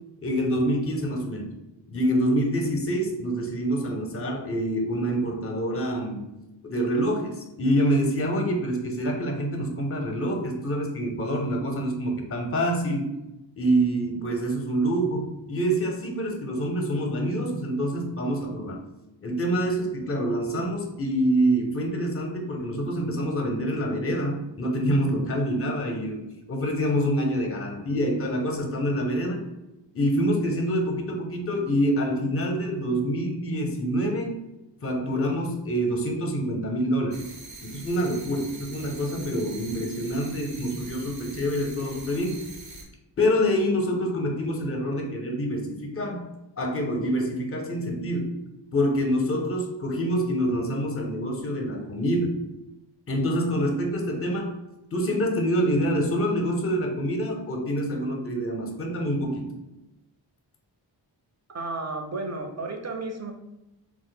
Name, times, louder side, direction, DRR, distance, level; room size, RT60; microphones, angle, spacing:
voice 1, 0.2-1.5 1.9-6.3 6.6-13.1 13.6-18.8 19.2-29.4 29.9-34.4 34.8-37.2 37.6-42.5 43.2-48.4 48.7-52.4 53.1-54.6 54.9-59.5, equal, 30° left, 3 dB, 0.6 m, -26 dB
sound 1, 37.1-42.8, right 3 dB, 85° right, 0.7 m, -43 dB
voice 2, 61.5-63.3, right 2 dB, 40° right, 4 dB, 0.5 m, -32 dB
2.9 x 2.0 x 3.7 m, 0.95 s
wide cardioid pair, 85°, 44 cm